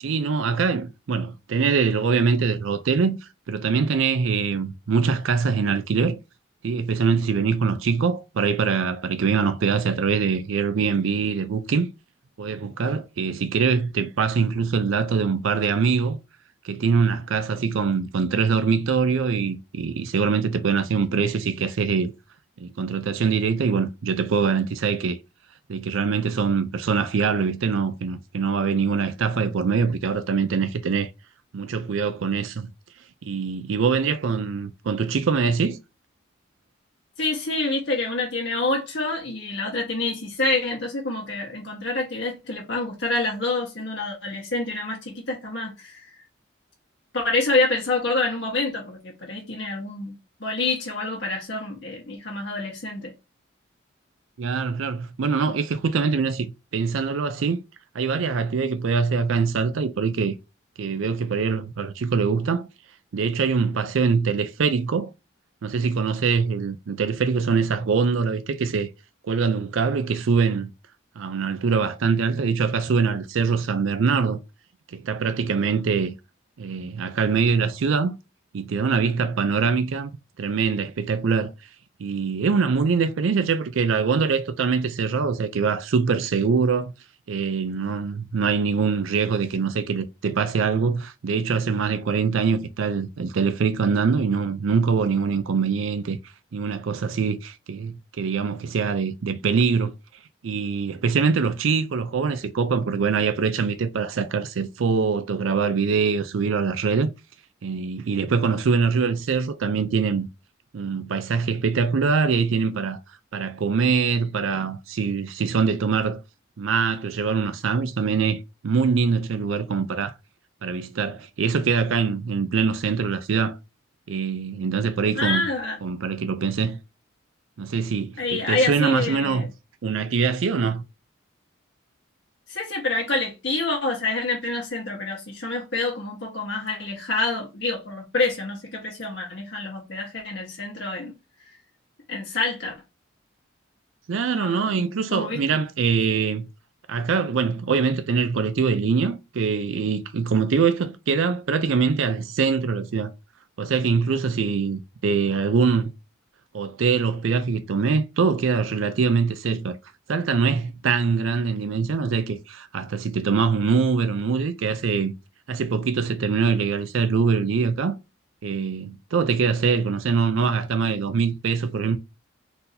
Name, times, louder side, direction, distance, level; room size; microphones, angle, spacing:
voice 1, 0.0-6.2 6.6-11.9 12.4-16.2 16.6-22.1 22.6-25.2 25.7-31.1 31.5-32.7 33.2-35.8 54.4-57.6 57.9-60.4 60.8-62.7 63.1-65.1 65.6-68.9 69.2-70.7 71.2-74.4 74.9-76.1 76.6-78.2 78.5-80.1 80.4-81.7 82.0-86.9 87.3-96.2 96.5-99.9 100.4-107.1 107.6-110.3 110.7-113.0 113.3-116.2 116.6-120.1 120.6-123.6 124.1-125.5 125.8-126.8 127.6-129.5 129.8-130.8 144.1-146.5 146.9-153.1 153.6-155.9 156.5-159.8 160.1-165.1 165.5-168.0 168.4-172.0, right 5 dB, 80° right, 0.4 m, -23 dB
voice 2, 37.2-46.1 47.1-50.1 50.4-53.1 125.1-125.8 128.2-129.5 132.5-141.1 142.1-142.8 144.3-144.9 145.1-145.4, left 2 dB, 60° left, 1.2 m, -27 dB
4.1 x 2.6 x 4.1 m
head